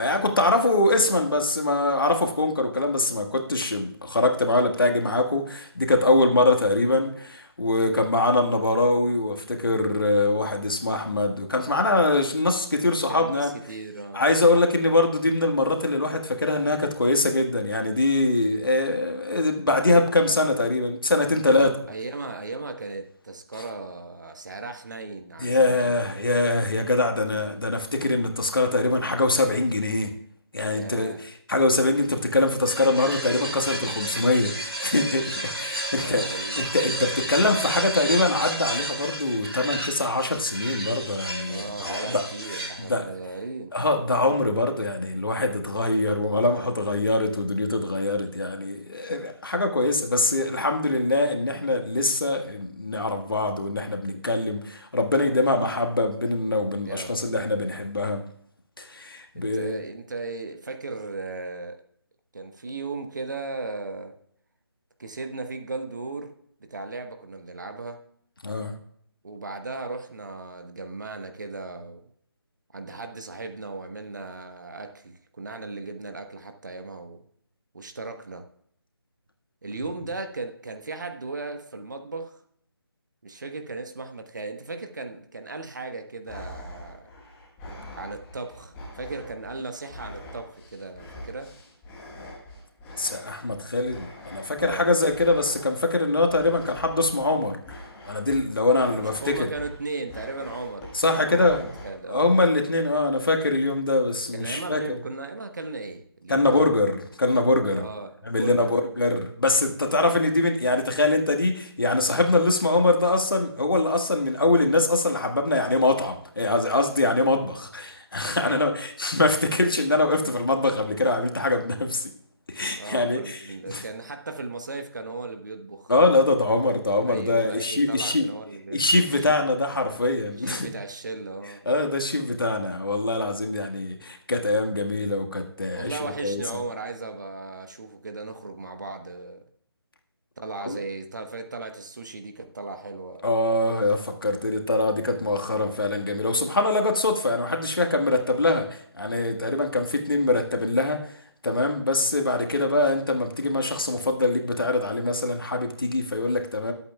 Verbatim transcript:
يعني كنت اعرفه اسما، بس ما اعرفه في كونكر والكلام، بس ما كنتش خرجت معاه ولا بتاعي معاكو. دي كانت اول مره تقريبا. وكان معانا النبراوي، وافتكر آه، واحد اسمه احمد، وكانت معانا ناس كتير كان ناس صحابنا. كتير اه. عايز اقول لك ان برضو دي من المرات اللي الواحد فاكرها انها كانت كويسه جدا يعني. دي آه، آه، بعديها بكام سنه تقريبا، سنتين ثلاثه. ايامها ايامها كانت تذكرة سعرها حنين عن دلوقتي. ياه ياه يا جدع، ده انا ده انا افتكر ان التذكره تقريبا حاجه و70 جنيه. يعني انت ياه. حاجه و70 جنيه، انت بتتكلم في تذكره النهارده تقريبا كسرت ال خمسمية. انت انت انت بتتكلم في حاجه تقريبا عدى عليها برضو تمن تسع عشر سنين برضو يعني. اه بقالها ده كتير، احنا كنا ده صغيرين. اه ده عمر برضه يعني. الواحد اتغير وملامحه اتغيرت ودنيته اتغيرت يعني. حاجة كويسة، بس الحمد لله ان احنا لسه نعرف بعض وان احنا بنتكلم. ربنا يديمها محبة بيننا وبين يا الاشخاص رب. اللي احنا بنحبها. انت ب... انت فاكر آه، كان في يوم كده آه، كسبنا فيه الجلدور بتاع لعبة كنا بنلعبها، اه وبعدها رحنا اتجمعنا كده عند حد صاحبنا وعملنا أكل، كنا احنا اللي جبنا الأكل حتى أيامها و... واشتركنا. اليوم ده كان كان في حد واقف في المطبخ، مش فاكر كان اسمه أحمد خالد. أنت فاكر كان كان قال حاجة كده عن الطبخ؟ فاكر كان قال نصيحة عن الطبخ كده، فاكرها؟ س- احمد خالد. انا فاكر حاجة زي كده، بس كان فاكر ان هو تقريبا كان حد اسمه عمر. انا دي لو انا اللي هما بفتكر. كانوا اتنين تقريبا، عمر صح كده. وأحمد خالد اه. هما الاتنين. اه انا فاكر اليوم ده بس كان مش أيامها بن... فاكر. كنا أيامها أكلنا إيه اليوم كلنا ده؟ برجر كلنا برجر اه عمل لنا برجر. برجر. بس انت تعرف ان دي من يعني، تخيل انت دي يعني، صاحبنا اللي اسمه عمر ده اصلا هو اللي اصلا من اول الناس اصلا اللي حببنا يعني ايه مطعم. إيه قصدي قصدي يعني ايه مطبخ. يعني انا ما افتكرش ان انا وقفت في المطبخ قبل كده وعملت حاجه بنفسي. اه يعني كنت كان حتى في المصايف كان هو اللي بيطبخ. اه لا، ده ده عمر ده عمر ايوه ده اي الشيف طبعا كان الشيف هو اللي بيطبخ. الشيف بتاعنا ده حرفيا. الشيف بتاع الشله اه. اه ده الشيف بتاعنا والله العظيم يعني. كانت ايام جميله وكانت والله عشره وحشني كويسه. عمر، عايز ابقى اشوفه كده نخرج مع بعض طلعه زي طل- طلعه السوشي دي، كانت طلعه حلوه. اه يا فكرتني، الطلعه دي كانت مؤخرا فعلا جميله، وسبحان الله جت صدفه يعني. محدش فيها كان مرتب لها يعني. تقريبا كان في اتنين مرتبين لها. تمام. بس بعد كده بقى انت لما بتيجي مع شخص مفضل ليك بتعرض عليه مثلا حابب تيجي، فيقول لك تمام.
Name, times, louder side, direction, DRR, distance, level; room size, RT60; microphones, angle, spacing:
voice 1, 0.0-13.5 14.1-21.7 25.4-30.1 30.5-42.2 42.8-43.0 43.7-58.2 58.8-59.8 68.4-68.8 93.0-97.8 98.1-99.5 100.9-101.6 102.1-104.8 106.3-107.9 108.2-122.1 122.5-123.4 123.7-123.8 125.9-128.3 128.7-130.7 131.7-136.6 140.6-140.8 143.2-151.0 151.4-156.7, left 2 dB, 60° left, 4 dB, 1.6 m, -23 dB
voice 2, 13.1-14.2 21.4-26.0 27.3-27.6 30.7-31.2 35.9-36.6 41.5-43.8 50.2-50.6 55.1-55.4 56.8-57.8 59.3-61.8 62.3-64.1 65.0-66.3 66.7-68.0 69.2-72.0 72.7-77.2 77.7-78.4 79.6-82.4 83.2-87.1 88.0-91.5 94.6-94.9 98.8-102.4 104.3-106.6 107.7-108.8 110.0-110.2 118.3-118.7 122.7-125.9 127.0-129.5 130.4-131.6 135.7-139.4 140.4-143.2 148.1-148.5, right 3 dB, 50° right, 6 dB, 1.2 m, -36 dB
sound 1, 32.6-42.9, right 1 dB, 70° right, 3.0 m, -32 dB
sound 2, 86.2-101.9, left 1 dB, 10° left, 1.3 m, -44 dB
22.0 x 8.3 x 2.3 m, 0.68 s
figure-of-eight pair, 155°, 13 cm